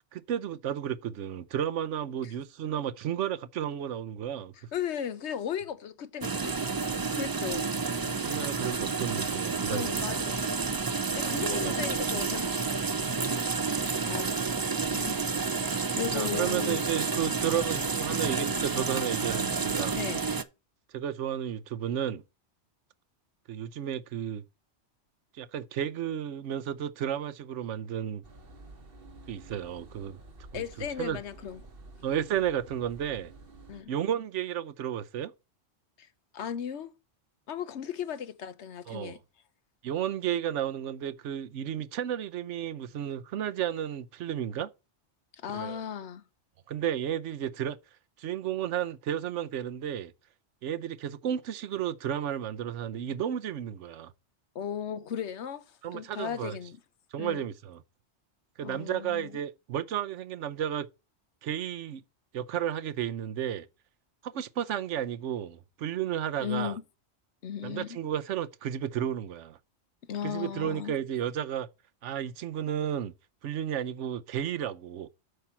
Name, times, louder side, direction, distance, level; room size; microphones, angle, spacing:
voice 1, 0.1-4.5 8.2-10.1 11.2-11.7 13.8-14.1 16.1-20.0 20.9-22.2 23.5-24.4 25.4-28.2 29.3-30.2 30.5-31.2 32.0-33.3 33.9-35.3 38.9-39.2 39.8-44.7 45.5-45.8 46.7-47.8 48.2-50.1 50.6-54.1 55.8-56.6 57.1-57.8 58.6-60.9 61.4-62.0 62.3-63.7 64.2-66.7 67.6-69.6 70.2-71.7 72.0-73.1 73.4-75.1, right 10 dB, 85° right, 1.0 m, -33 dB
voice 2, 4.7-6.6 7.1-7.8 9.7-10.4 11.1-13.1 14.0-14.4 14.9-15.2 15.6-16.8 20.0-20.2 30.5-31.6 33.7-33.9 36.0-36.1 36.3-36.9 37.5-39.2 45.4-46.2 54.5-56.8 57.2-57.4 58.6-59.3 66.4-66.8 67.4-68.0 70.0-71.0, left 8 dB, 75° left, 1.1 m, -36 dB
sound 1, 6.2-20.4, right 4 dB, 30° right, 0.4 m, -30 dB
sound 2, 28.2-33.8, right 2 dB, 55° right, 1.7 m, -50 dB
8.1 x 6.0 x 4.4 m
omnidirectional pair, 1.2 m